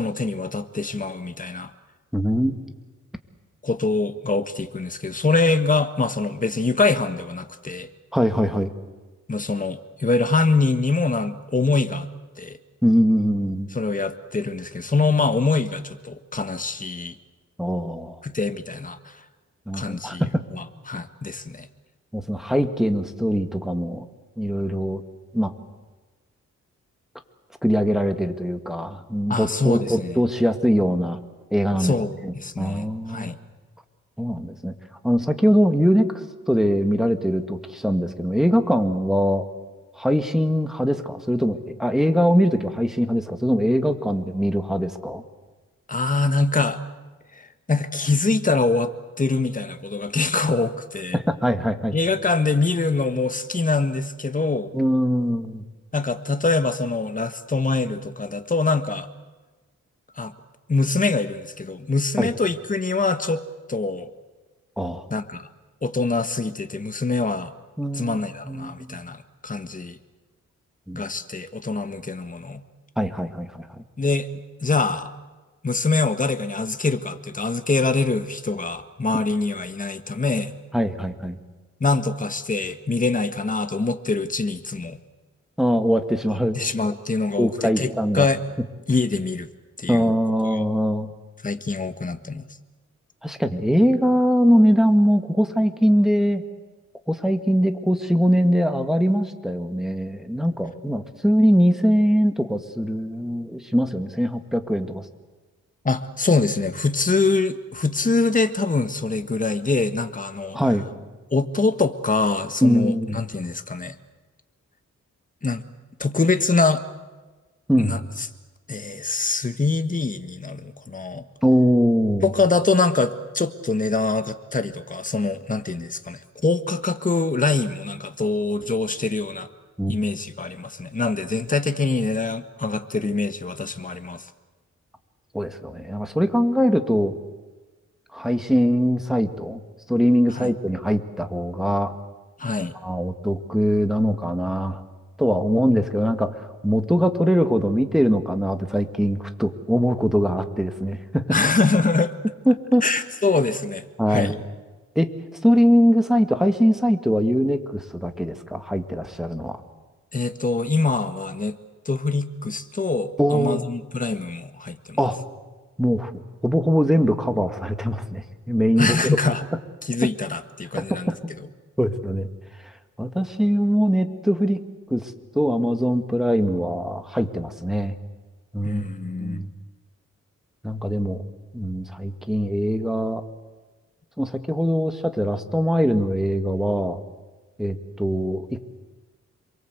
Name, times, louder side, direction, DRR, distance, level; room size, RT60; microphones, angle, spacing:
voice 1, 0.0-1.7 3.6-7.9 9.3-12.1 12.4-12.6 13.7-17.2 18.2-19.1 19.7-20.2 20.5-21.7 29.3-30.2 31.8-33.4 45.9-46.8 47.7-51.2 51.9-54.7 55.9-59.1 60.2-60.3 60.7-63.4 63.7-64.1 65.1-65.5 65.8-67.5 67.9-70.0 70.9-72.6 74.0-74.3 74.6-75.1 75.6-80.5 81.8-85.0 86.5-88.4 88.9-89.5 89.8-90.1 90.5-90.6 91.4-92.4 105.8-110.6 111.3-114.0 115.4-115.6 116.0-116.8 117.8-118.3 118.7-121.2 122.2-129.5 129.9-134.3 140.3-140.5 142.4-142.7 151.3-152.1 152.8-154.3 160.1-161.6 161.8-165.0 168.8-169.4 169.8-171.5 178.6-179.4, left 3 dB, 25° left, 10 dB, 1.5 m, -24 dB
voice 2, 2.1-2.5 8.1-8.7 12.8-13.7 17.6-18.1 19.7-20.4 22.1-24.1 24.4-25.0 25.3-25.5 27.6-31.2 31.5-31.9 32.2-33.3 34.2-34.7 35.0-36.1 36.5-39.4 40.0-45.2 51.1-52.0 54.7-55.6 62.2-62.3 64.8-65.0 67.8-68.2 68.4-69.0 70.9-71.0 73.0-73.8 80.7-81.4 85.6-86.6 87.4-88.3 89.9-91.1 93.2-96.4 97.1-105.0 110.5-110.9 112.6-113.2 117.7-118.0 121.4-122.3 129.8-130.0 135.3-137.2 138.1-139.6 139.9-141.9 142.8-144.8 145.2-146.3 146.6-151.2 152.5-152.8 154.0-154.4 155.0-155.1 155.4-159.6 163.2-163.6 165.0-165.2 165.8-166.1 166.4-169.1 170.8-171.2 171.8-172.3 173.0-174.6 174.9-177.9 178.5-178.8 179.2-179.5 180.6-181.2 181.5-183.2 184.2-187.0 187.6-188.6, equal, ahead, 8 dB, 2.0 m, -22 dB
27.5 x 23.0 x 8.1 m, 1.3 s
wide cardioid pair, 100°, 30 cm